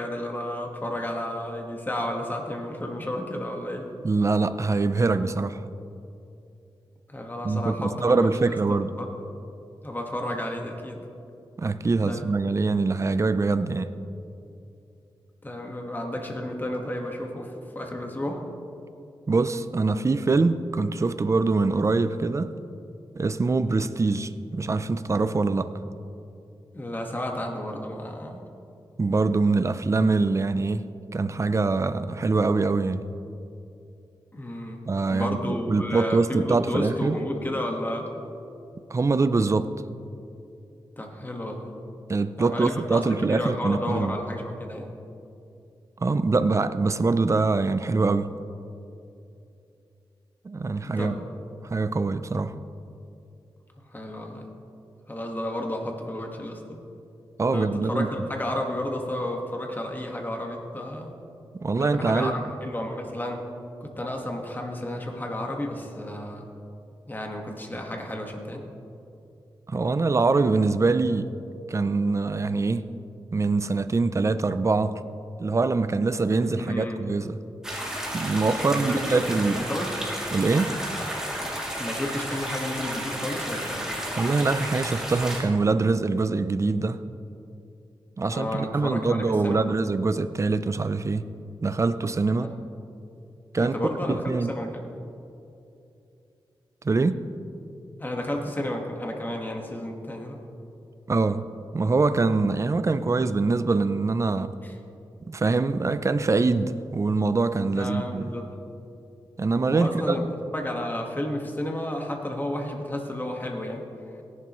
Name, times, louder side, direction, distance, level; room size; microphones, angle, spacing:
voice 1, 0.0-3.9 7.1-9.1 9.8-11.0 12.0-12.2 15.4-18.5 26.7-28.4 34.3-34.8 35.1-38.1 41.0-41.7 42.4-44.9 50.8-51.2 53.9-54.4 55.1-56.8 57.5-61.1 61.8-63.5 63.8-66.5 67.1-68.6 76.5-77.1 78.6-79.9 81.8-83.9 88.2-89.7 92.3-92.5 93.5-94.8 98.0-100.4 104.6-104.7 107.7-108.4 109.7-110.3 110.5-113.8, left 1 dB, 20° left, 1.6 m, -32 dB
voice 2, 4.0-5.6 7.4-8.9 11.6-13.9 19.3-22.5 23.1-25.7 29.0-33.0 34.9-37.2 38.9-39.7 42.1-44.1 46.0-48.3 50.4-51.2 51.7-52.5 57.4-58.1 61.6-62.3 69.7-71.3 71.7-72.9 73.3-75.0 75.4-77.4 78.1-79.7 80.3-80.8 84.2-87.0 88.2-91.2 91.6-92.5 93.5-93.7 94.1-94.5 96.8-97.2 101.1-101.4 101.7-104.5 105.3-108.3 109.4-110.2, right 3 dB, 35° right, 0.5 m, -24 dB
sound 1, 77.6-85.4, equal, 5° right, 2.8 m, -32 dB
17.5 x 11.0 x 3.1 m
wide cardioid pair, 80°, 9 cm